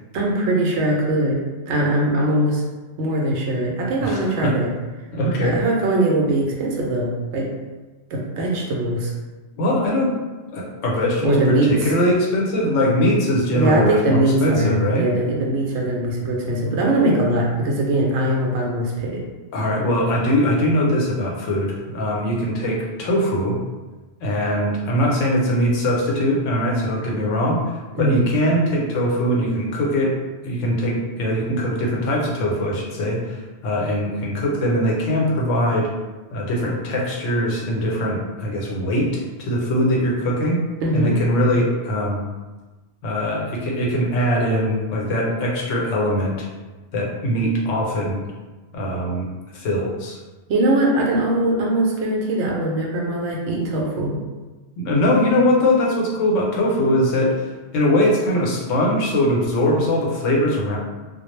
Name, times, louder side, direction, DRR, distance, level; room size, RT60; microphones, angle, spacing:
voice 1, 0.1-1.4 1.7-2.6 3.0-4.7 5.4-7.5 8.1-9.1 11.2-11.7 13.5-19.2 27.9-28.2 40.8-41.1 50.5-54.2, right 1 dB, 75° right, -2 dB, 0.8 m, -21 dB
voice 2, 4.0-4.5 5.1-5.6 9.6-10.1 10.5-15.1 19.5-23.6 24.2-27.6 28.0-30.1 30.4-35.9 36.3-40.6 40.9-42.2 43.0-46.3 46.9-48.2 48.7-49.3 49.5-50.2 54.8-57.4 57.7-60.8, equal, 85° left, -2 dB, 1.0 m, -21 dB
2.3 x 2.0 x 3.0 m, 1.2 s
omnidirectional pair, 1.2 m